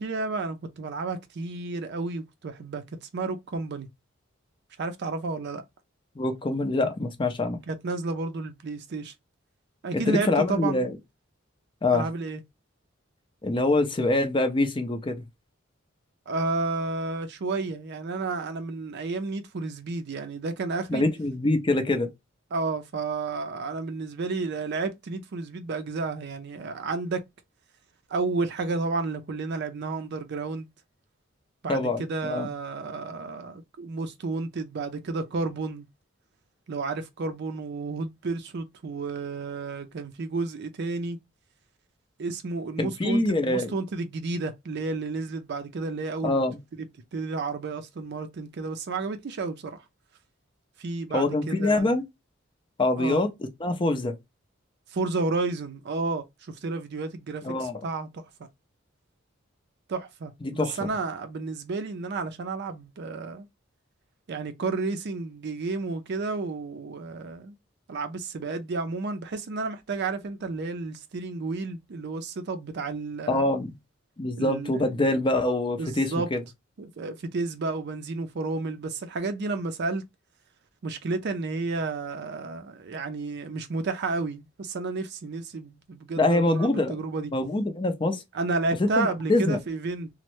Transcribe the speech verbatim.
في لعبة أنا كنت بلعبها كتير قوي وكنت بحبها، كانت اسمها روك كومباني. مش عارف تعرفها ولا لأ؟ روك كومباني، لا ما سمعتش عنها. كانت نازلة برضو للبلاي ستيشن. أكيد انت ليك في لعبتها الالعاب طبعا. ال- اه ألعاب الإيه؟ اللي هو السباقات بقى فيسنج وكده. آه شوية يعني، أنا أنا من أيام نيد فور سبيد، يعني ده كان آخري. ماليش في السبيد كده كده. اه فأنا بالنسبة لي لعبت نيد فور سبيد بأجزائها. يعني عندك أول حاجة طبعا اللي كلنا لعبناها أندر جراوند، بعد طبعا كده اه. موست وونتد، بعد كده كاربون، لو عارف كاربون، وهوت بيرسوت، وكان في جزء تاني اسمه كان الموست في وونتد. موست وونتد الجديدة اللي هي اللي نزلت بعد كده، اللي هي أول ما اه بتبتدي بتبتدي عربية أستون مارتن كده، بس ما عجبتنيش أوي بصراحة. في هو بعد كان في كده لعبة اه عربيات اسمها فورزا. فورزا هورايزن. اه شفت لها فيديوهات، الجرافيكس اه بتاعها تحفة. تحفة. دي بس تحفة. أنا بالنسبة لي إن أنا علشان ألعب آه، يعني كار ريسنج جيم وكده، والعاب السباقات دي عموما بحس ان انا محتاج، عارف انت، اللي هي الستيرنج ويل، اللي هو السيت اب بتاع ال اه بالظبط، ال- وبدال بقى وفتيس وكده. بالظبط. فتيس بقى وبنزين وفرامل. بس الحاجات دي لما سألت مشكلتها ان هي يعني مش متاحة قوي، بس انا نفسي نفسي لا بجد هي اجرب موجودة، التجربة دي. موجودة هنا في مصر. انا بس انت لعبتها قبل كده هتزهق. في ايفنت.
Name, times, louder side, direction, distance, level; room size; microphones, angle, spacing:
voice 1, 0.0-3.9 4.8-5.6 7.7-9.1 9.8-10.8 11.9-12.4 16.3-21.0 22.5-27.2 28.1-30.7 31.6-35.9 36.7-41.2 42.2-46.4 47.1-49.8 50.8-51.9 53.0-53.3 54.9-58.5 59.9-63.5 64.3-67.5 67.9-73.5 74.4-75.2 75.8-76.3 76.8-80.0 80.8-87.3 88.3-90.1, right 3 dB, 55° right, 0.4 m, -31 dB
voice 2, 6.2-7.6 9.9-11.0 11.8-12.1 13.4-15.2 20.9-22.1 31.7-32.5 42.8-43.7 46.2-46.6 51.1-52.1 52.8-53.3 53.6-54.2 57.4-57.8 60.4-60.8 73.3-73.7 74.2-76.4 86.2-86.9 87.3-88.2 88.8-89.6, left 2 dB, 25° left, 0.5 m, -25 dB
3.1 x 2.1 x 3.0 m
head